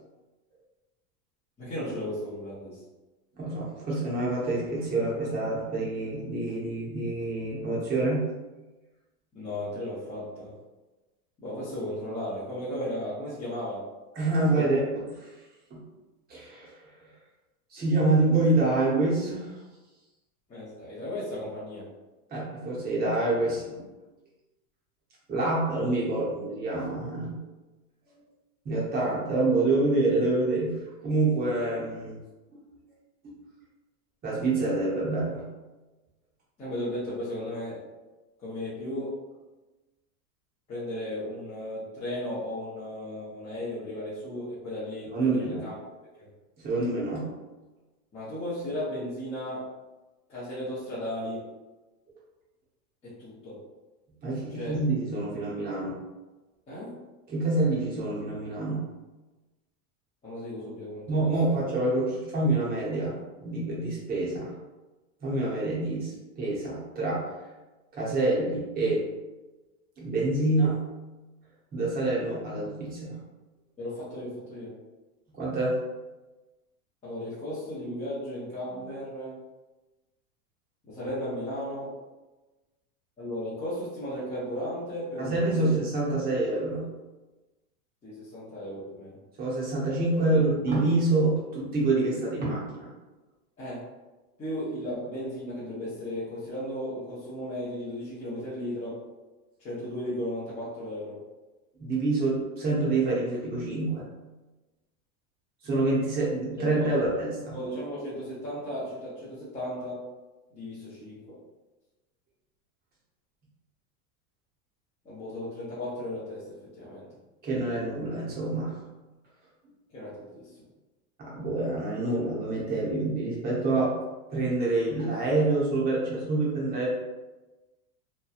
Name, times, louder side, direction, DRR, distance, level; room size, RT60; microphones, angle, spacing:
voice 1, 1.6-2.8 9.3-10.5 11.4-13.9 14.5-14.7 20.5-21.9 36.6-37.8 38.4-39.1 40.7-45.7 46.2-46.3 48.1-49.7 50.3-51.5 53.0-53.6 54.6-54.8 56.7-56.9 60.2-61.6 73.8-74.8 77.0-79.4 80.8-81.9 83.2-85.7 88.0-89.2 90.3-90.4 93.6-93.8 94.4-99.0 99.6-101.2 106.5-107.1 107.5-110.0 110.5-111.4 115.0-117.1 119.9-120.5, left 1 dB, 15° left, -11 dB, 0.7 m, -35 dB
voice 2, 3.3-8.3 14.1-14.8 15.2-15.3 15.7-15.9 16.3-16.7 17.7-19.5 22.3-23.8 25.3-27.5 28.6-32.2 33.2-33.3 34.2-35.5 45.1-45.6 46.6-47.3 54.2-56.0 57.3-58.9 61.1-64.5 65.2-67.3 67.9-69.0 70.0-70.9 71.7-73.2 75.3-75.8 85.2-86.9 89.4-92.7 101.8-104.0 105.6-107.6 117.4-118.8 121.2-124.0 124.3-126.9, right 2 dB, 20° right, -6 dB, 0.8 m, -27 dB
3.0 x 2.2 x 2.3 m, 1.1 s
supercardioid pair, 140°, 45 cm